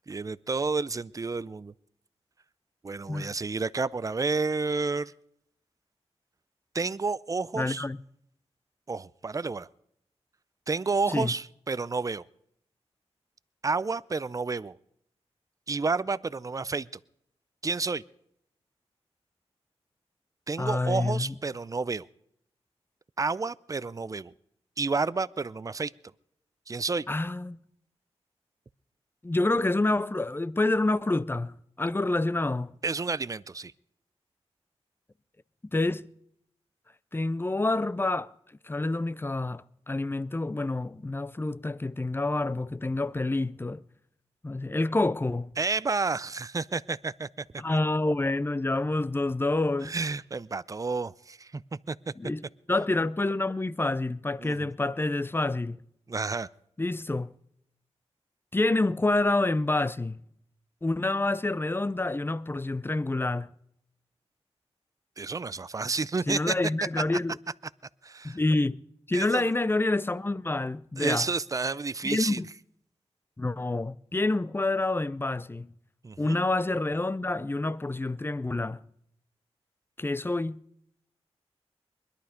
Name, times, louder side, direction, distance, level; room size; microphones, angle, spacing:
voice 1, 0.1-1.7 2.8-5.1 6.7-7.9 8.9-9.7 10.7-12.2 13.6-14.8 15.7-16.9 17.6-18.0 20.5-22.1 23.2-24.3 24.8-25.9 26.7-27.1 32.8-33.7 45.6-47.3 49.8-51.6 51.9-52.1 54.4-54.7 56.1-56.5 65.2-66.5 68.0-68.4 69.1-69.4 71.0-72.4 76.0-76.4, right 4 dB, 30° right, 0.5 m, -30 dB
voice 2, 7.5-8.0 11.1-11.3 20.6-21.4 27.1-27.6 29.2-32.7 35.7-36.1 37.1-38.3 38.6-43.8 44.4-45.5 47.6-50.0 52.2-55.8 56.8-57.3 58.5-60.2 60.8-63.5 66.3-67.4 68.2-68.8 69.1-71.3 72.0-72.5 73.4-75.7 76.2-78.8 80.0-80.6, left 2 dB, 20° left, 0.6 m, -28 dB
21.5 x 11.5 x 5.1 m
cardioid pair, 60°, 11 cm